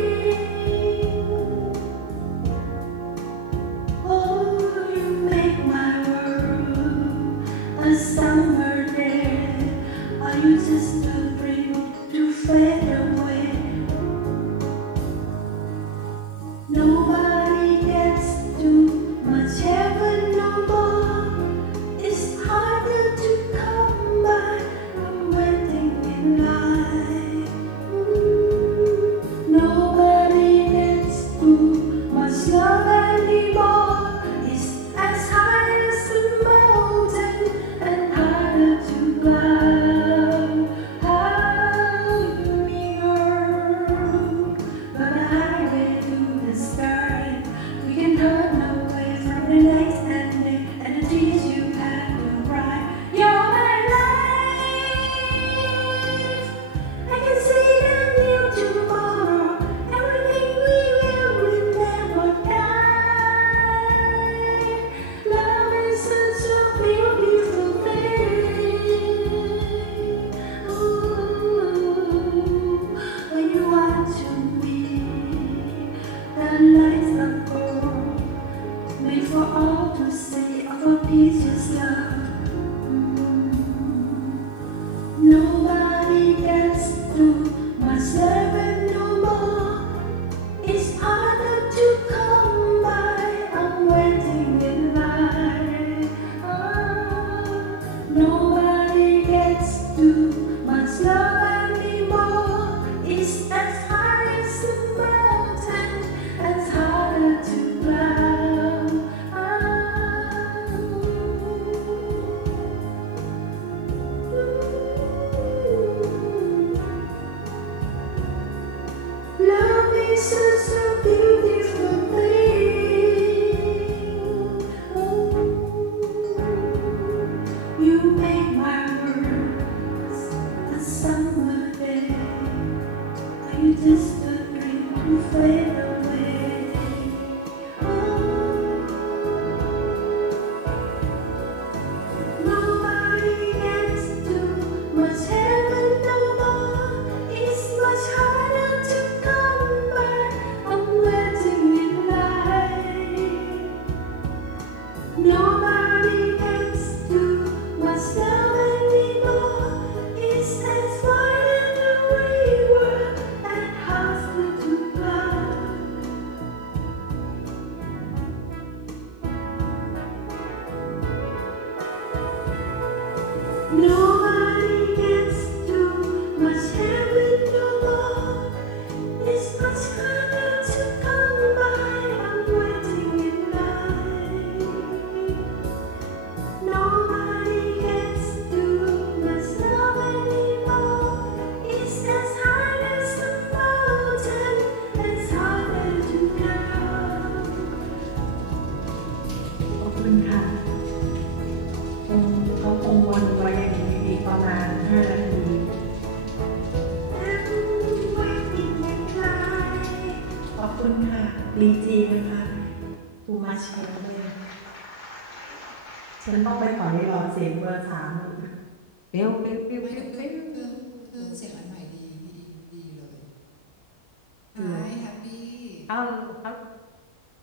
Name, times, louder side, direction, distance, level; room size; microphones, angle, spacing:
voice 1, 0.0-212.9 213.3-214.5 216.2-218.6 224.6-224.9, right 4 dB, 85° right, 0.4 m, -21 dB
sound 1, 195.2-210.9, equal, 50° right, 1.4 m, -36 dB
voice 2, 213.6-217.2 219.8-223.3 224.5-225.9, right 1 dB, 35° left, 1.2 m, -40 dB
voice 3, 219.1-221.8 225.9-226.5, left 4 dB, 65° left, 1.1 m, -30 dB
9.6 x 6.4 x 2.2 m
omnidirectional pair, 1.6 m